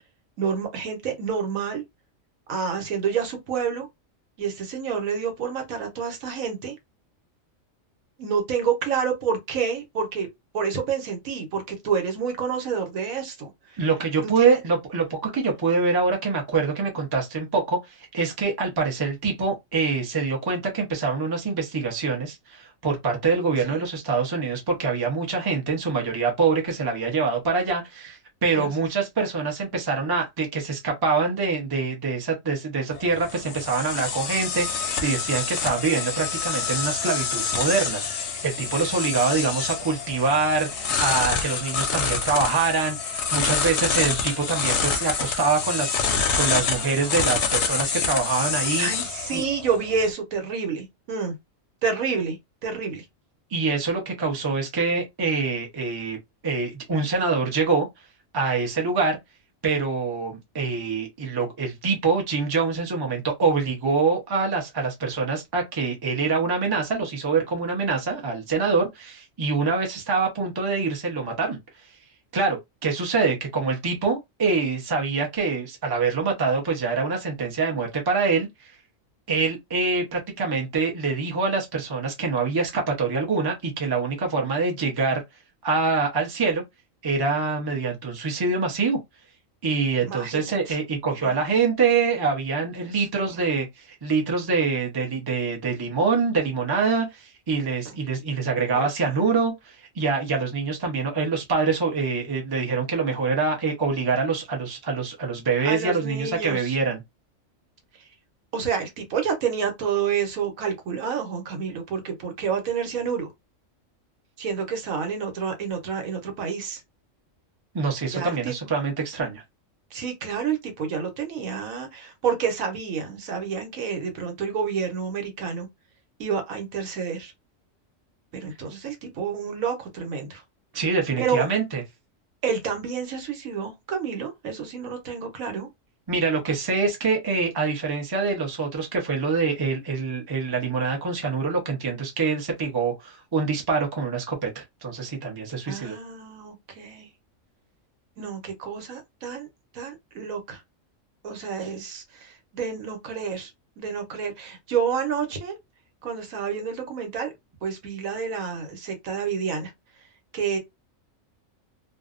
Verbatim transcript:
Norma- gente normal, ah, haciendo ya su pueblo, y este señor le dio por matar a toda esta gente. No tengo claro por qué, porque por eso pensé en ti, porque tú eres muy conocedor de esto. Lo que yo Tú pude, tienes, lo, lo poco que yo pude ver ahora que me acuerdo que me contaste un poco, es que al parecer el tipo eh, se dio cuenta que empezaron unas investigaciones por parte del gobierno de sí, los Estados Unidos porque había mucha gente, en su mayoría pobre, que se la había llevado para allá, pero Dios muchas es, personas empezaron a, de que se escapaban de, de, de esa, de, ese- de esa tierra, pues empezaban a hablar con gente y decían que estaban viviendo prácticamente en una esclavitud moderna. El tipo los obligaba, digamos, a cultivar, a que los niños también trabajaran. Muchas veces el tipo también pues, se acostaba con las, con las mujeres de las personas que trabajaban ahí. ay, Y, sí, yo vi eso, terrible, mm, terrible, terrible. Y eso lo que causó es que eh, eh, eh, un senador llegó a ese lugar, pero eh, y lo- el tipo, Jim Jones, en su momento obligó a las, a las personas a que él era una amenaza, los hizo ver como una amenaza al senador, y una vez estaba a punto de irse, lo mataron. Claro, ¿qué sucede? Que como el tipo eh, sabía que al haberlo matado, pues ya era una sentencia de muerte para él, él eh, prácticamente le dijo a las personas que no había escapatoria alguna y que la única forma de llegar a- al cielo era mediante un suicidio masivo. Y entonces eh, Imagínate. eh, y cogió a la gente, habían Dios litros mío. de litros de, de, li- de- de limón, de limonada, y les, y les, y les agregaba Dios mío. cianuro. Y a, y a los niños también, eh, los padres o- eh, eh, le dijeron que lo mejor era eh, obligar a los, a los, a los, a los A bebés y a los los niños a que niños. bebieran. O sea, el tipo ya tenía todo eso calculado, Juan Camilo, porque ¿por qué va a tener cianuro? Siendo que estaban en otro, en otra, en otro país. No sé, eso Ya el también es tipo, supremamente extraño. sí, claro, el tipo ya lo tenía, porque sabían, sabían que de pronto el gobierno americano iba a interceder. Pero entonces el tipo, un loco tremendo. Sí, Pero definitivamente. él también se suicidó, Camilo, eso sí no lo tengo claro. Mira, lo que sé es que eh, a diferencia de los otros que fue lo de el- el- el- la limonada con cianuro, lo que entiendo es que él se pegó un disparo con una escopeta. Entonces sí, también se suicidó. Ah, ok. No, qué cosa tan, tan loca. O sea, es de no creer, de no creer. Yo anoche, cuando estaba viendo el documental, pues vi la de la secta davidiana, que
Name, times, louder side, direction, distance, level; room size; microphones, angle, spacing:
voice 1, 0.4-1.8 2.5-3.9 4.4-6.7 8.2-10.3 10.5-13.8 14.4-14.6 23.7-23.8 28.5-28.7 48.8-51.3 51.8-53.0 90.0-90.8 91.2-91.4 93.1-93.3 98.7-99.2 105.6-106.8 108.5-113.3 114.4-116.8 118.1-118.5 119.9-125.7 126.2-127.3 128.3-130.4 131.2-131.5 132.4-135.7 145.7-147.1 148.2-149.5 149.7-150.6 151.2-153.5 153.8-155.6 156.0-157.3 157.6-159.7 160.3-160.6, right 6 dB, 85° right, 1.2 m, -29 dB
voice 2, 13.8-48.9 49.3-49.4 53.5-56.2 56.4-57.9 58.3-59.2 59.6-71.6 72.3-78.7 79.3-85.2 85.6-86.6 87.0-89.0 89.6-107.0 117.7-119.4 130.7-131.8 136.1-146.0, right 4 dB, 25° right, 0.5 m, -25 dB
sound 1, 32.9-50.1, left 6 dB, 65° left, 0.8 m, -27 dB
2.6 x 2.1 x 2.4 m
omnidirectional pair, 1.4 m